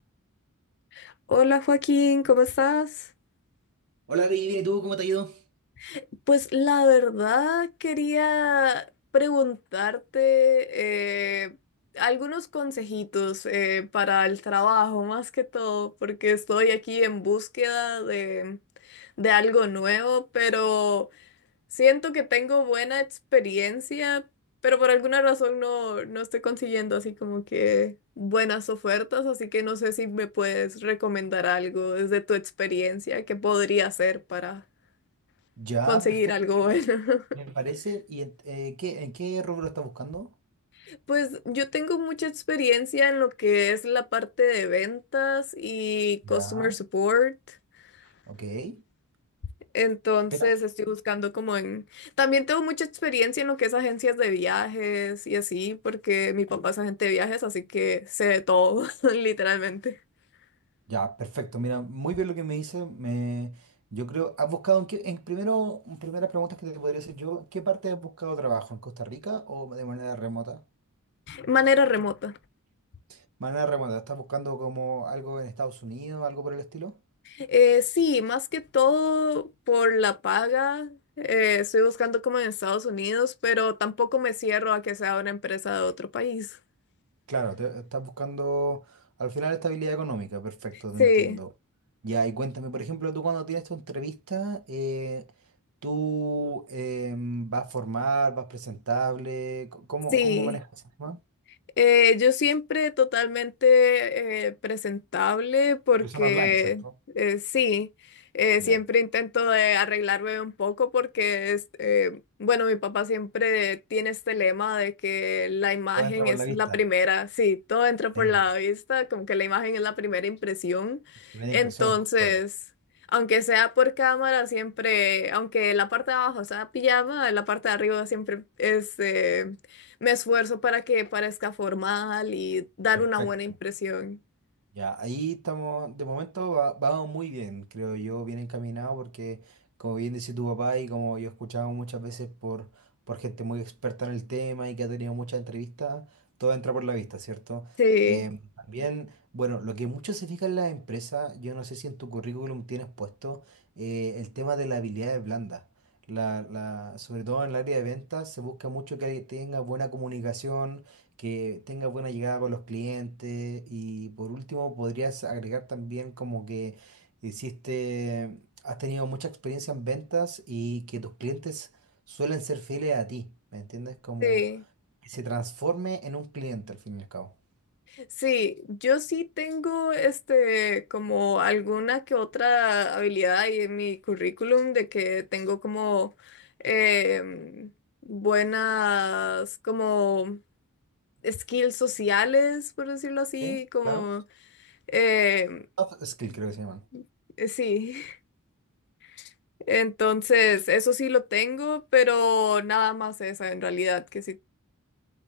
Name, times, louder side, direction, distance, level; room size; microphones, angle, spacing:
voice 1, 1.0-2.9 5.8-6.0 6.3-8.9 9.1-11.6 11.9-18.6 18.9-21.1 21.8-24.2 24.6-34.6 35.9-37.2 40.9-47.4 49.7-60.0 71.3-72.4 77.4-86.5 91.0-91.4 100.1-100.6 101.8-106.8 107.1-107.9 108.3-122.5 123.1-129.6 130.0-134.2 147.8-148.2 174.2-174.6 178.0-186.1 186.6-187.7 188.1-190.4 191.2-194.2 194.9-195.7 196.9-197.0 197.4-198.2 199.7-204.4, left 6 dB, 50° left, 0.5 m, -24 dB
voice 2, 4.1-5.4 35.6-36.2 37.3-40.3 46.2-46.8 48.3-48.8 50.4-50.5 60.9-63.6 63.9-70.6 73.1-77.0 87.3-91.5 92.0-95.2 95.8-100.6 101.0-101.2 106.1-106.7 108.6-108.8 116.0-116.8 118.2-118.4 121.3-121.9 122.2-122.4 133.0-133.3 134.7-139.4 139.8-142.7 143.1-146.1 146.4-147.7 148.0-148.4 148.7-153.4 153.8-155.6 156.1-171.7 172.1-174.4 175.0-177.3 193.4-193.6 193.8-194.1 195.8-196.8, right 4 dB, 90° right, 1.0 m, -31 dB
3.8 x 3.3 x 4.1 m
head